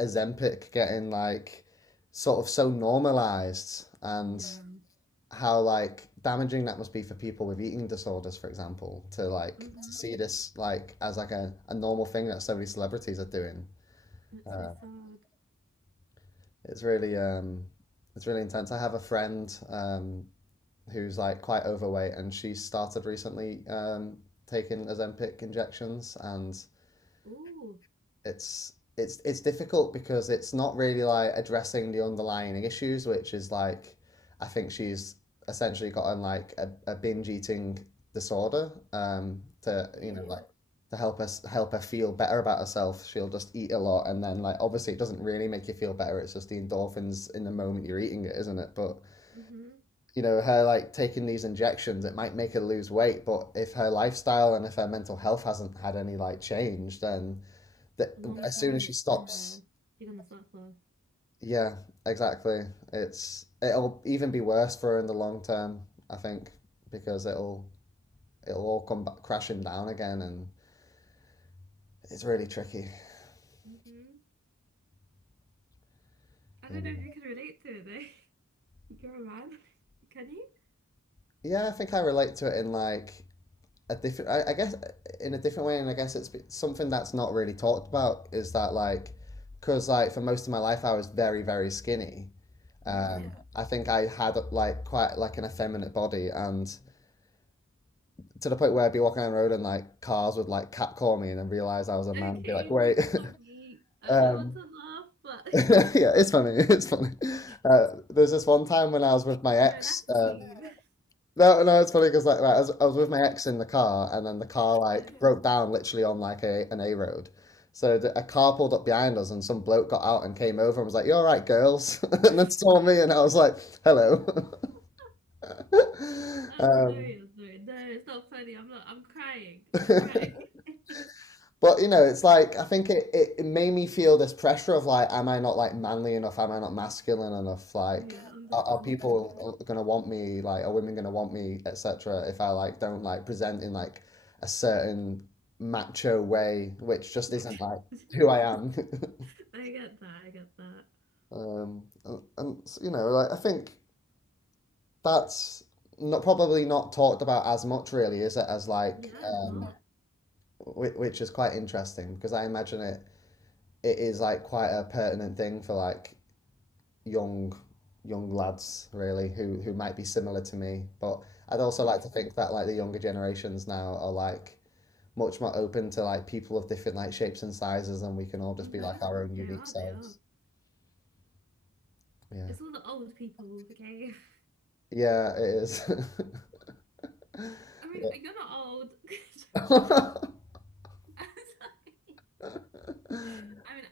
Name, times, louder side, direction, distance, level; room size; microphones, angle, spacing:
voice 1, 0.0-1.6 2.1-4.6 5.3-9.6 9.9-13.6 14.5-14.7 16.7-17.6 18.2-20.3 20.9-24.2 24.5-26.6 28.2-28.7 29.0-33.9 34.4-35.1 35.5-37.9 38.1-40.4 40.9-49.0 50.2-57.4 58.0-59.6 61.4-65.8 66.1-66.5 66.9-67.7 68.5-70.5 72.1-73.2 76.7-76.9 81.4-83.2 83.9-84.9 85.2-89.1 89.6-92.3 92.9-96.8 98.4-103.3 104.1-104.6 105.5-110.4 111.4-117.3 117.8-124.8 125.4-127.0 129.7-130.3 130.9-131.0 131.6-138.2 138.5-144.0 144.4-145.3 145.6-147.8 148.1-149.3 151.3-153.7 155.0-155.6 156.0-159.7 160.7-163.0 163.8-166.1 167.1-167.6 168.0-174.5 175.2-179.9 182.3-182.5 184.9-186.4 187.0-188.1 189.5-190.3 192.4-193.6, left 3 dB, 15° left, 0.3 m, -28 dB
voice 2, 4.2-4.9 9.6-10.1 14.3-15.2 27.2-27.8 39.9-40.5 49.3-49.8 58.2-59.6 60.0-60.8 73.6-74.2 76.6-78.3 78.9-79.7 80.1-80.5 92.9-93.3 102.1-102.8 103.2-105.6 107.5-107.6 109.5-110.8 114.9-115.1 122.3-122.4 124.7-125.1 126.5-129.6 130.0-131.0 137.9-139.4 147.3-147.6 147.9-148.2 149.2-150.9 158.9-159.8 171.7-172.0 178.6-180.1 182.5-184.4 187.8-189.5 191.2-191.8 192.1-192.2 193.2-193.9, right 3 dB, 50° right, 0.8 m, -45 dB
9.3 x 3.6 x 3.4 m
head